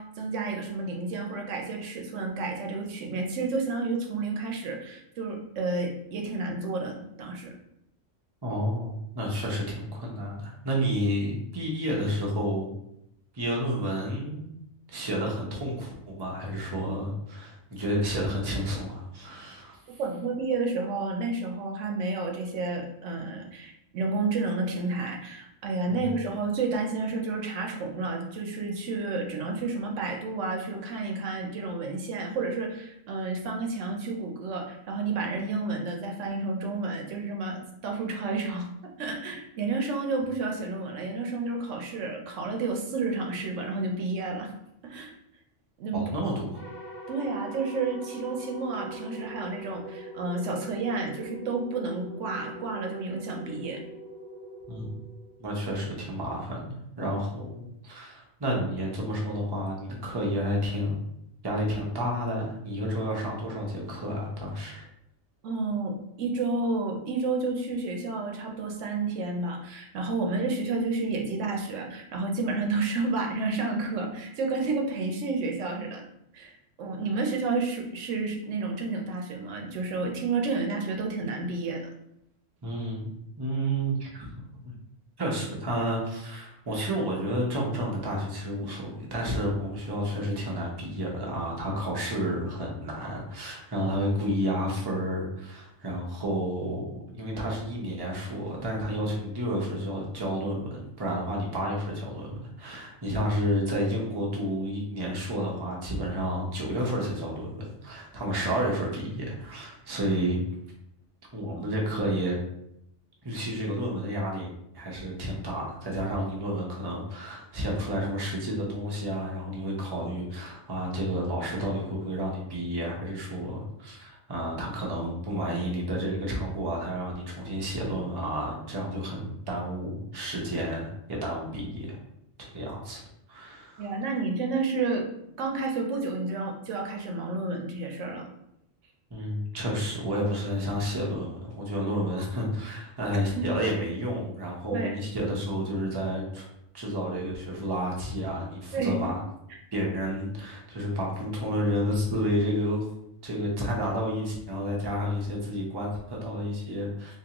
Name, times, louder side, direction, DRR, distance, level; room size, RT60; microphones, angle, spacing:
voice 1, 0.0-7.5 19.9-38.7 39.0-44.5 44.8-45.1 45.8-46.1 47.1-53.8 65.4-76.0 76.3-81.9 133.8-135.1 135.4-138.3 143.3-143.5 144.7-145.0 148.7-149.1, right 3 dB, 85° right, 2 dB, 1.0 m, -30 dB
voice 2, 8.4-12.8 13.3-14.5 14.9-19.8 25.9-26.0 45.9-46.6 54.7-54.9 55.4-61.0 61.4-64.9 82.6-83.1 83.4-84.3 84.6-84.7 85.2-96.8 97.1-110.4 111.3-112.4 113.2-132.0 132.4-133.0 133.3-133.9 139.1-146.5 146.7-149.2 149.7-152.9 153.2-157.2, equal, 25° right, -2 dB, 0.7 m, -31 dB
sound 1, 46.5-55.8, right 1 dB, 15° left, 0.7 m, -43 dB
3.6 x 2.9 x 2.9 m, 0.78 s
omnidirectional pair, 1.2 m